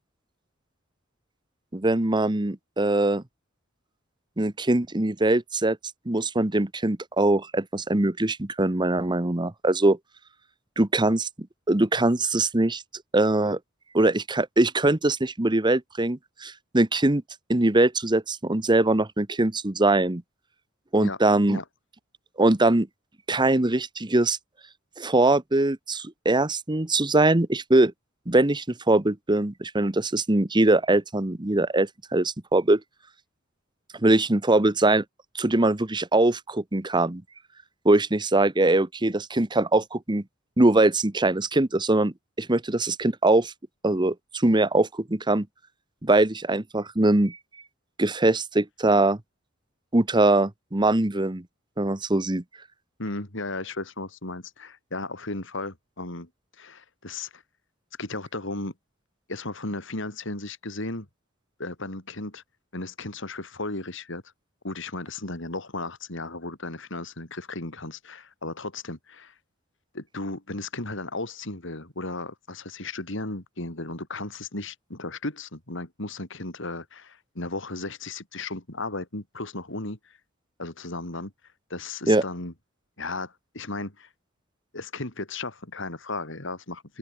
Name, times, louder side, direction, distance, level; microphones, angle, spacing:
voice 1, 1.7-3.2 4.4-5.8 6.1-10.0 10.8-11.3 11.7-12.8 13.1-13.6 13.9-17.2 17.5-20.2 20.9-21.6 22.4-22.9 23.3-24.4 25.0-27.9 28.3-32.8 34.0-35.0 35.3-37.2 37.8-40.2 40.6-43.5 43.8-45.5 46.0-47.4 48.0-49.2 49.9-51.4 51.8-52.4 82.1-82.2, right 2 dB, 20° right, 1.1 m, -22 dB
voice 2, 53.0-56.3 56.6-57.4 58.0-58.7 59.3-61.1 61.6-62.4 62.7-64.2 64.6-69.3 69.9-80.2 80.6-81.3 81.7-82.5 83.0-84.1 84.7-87.0, left 2 dB, 65° left, 4.0 m, -35 dB
head